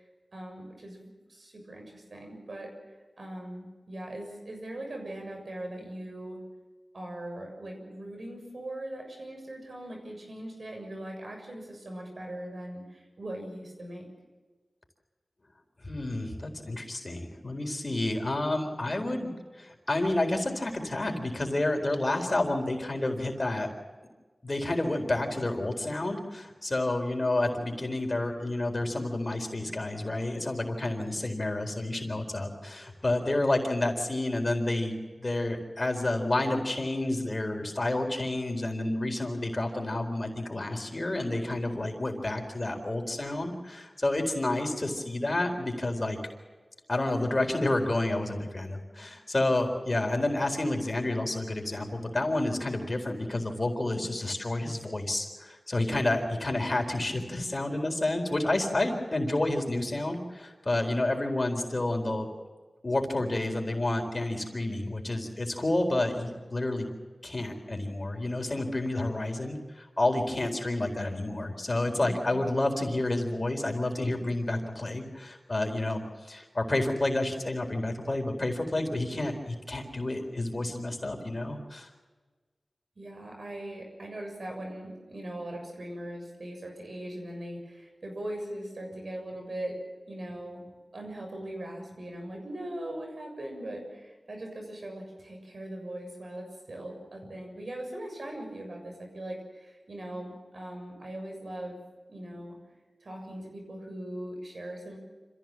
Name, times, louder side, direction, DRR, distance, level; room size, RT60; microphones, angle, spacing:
voice 1, 0.3-2.8 3.2-6.4 6.9-14.1 71.9-72.4 83.0-90.7 90.9-101.8 102.1-102.6 103.0-105.0, right 1 dB, 70° right, 2 dB, 7.1 m, -40 dB
voice 2, 15.8-23.7 24.4-46.2 46.9-62.3 62.8-66.9 67.2-81.9, left 2 dB, 40° left, 4 dB, 4.2 m, -30 dB
26.5 x 15.5 x 7.7 m, 1.3 s
wide cardioid pair, 50°, 0 cm